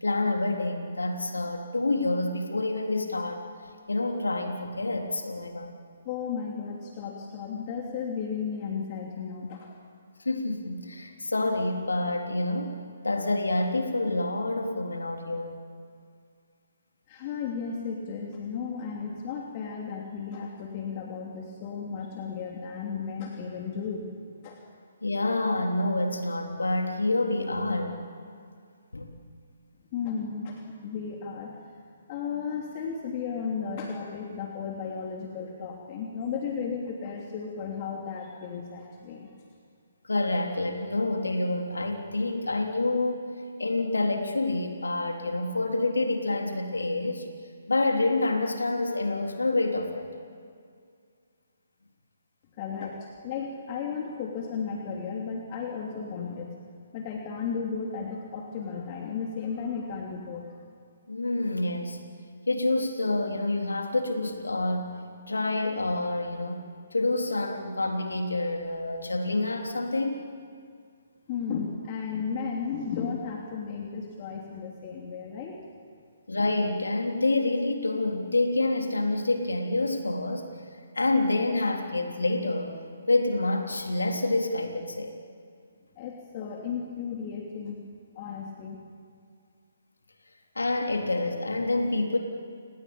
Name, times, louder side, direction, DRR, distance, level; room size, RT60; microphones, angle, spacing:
voice 1, 0.0-3.5 3.9-5.8 10.2-12.7 13.0-15.6 25.0-28.0 28.9-29.1 40.0-43.3 43.6-47.3 47.7-50.1 61.1-62.0 62.5-65.0 65.3-66.6 66.9-70.2 76.3-80.5 80.9-82.7 83.1-85.1 90.5-92.2, left 2 dB, 80° left, 3 dB, 3.4 m, -27 dB
voice 2, 6.0-9.7 17.1-24.1 24.4-24.6 29.9-31.5 32.1-39.3 52.6-56.5 56.9-60.6 71.3-75.6 86.0-87.8 88.1-88.8, left 6 dB, 35° left, 0 dB, 2.9 m, -34 dB
29.5 x 18.5 x 8.8 m, 2.2 s
figure-of-eight pair, 135°, 0 cm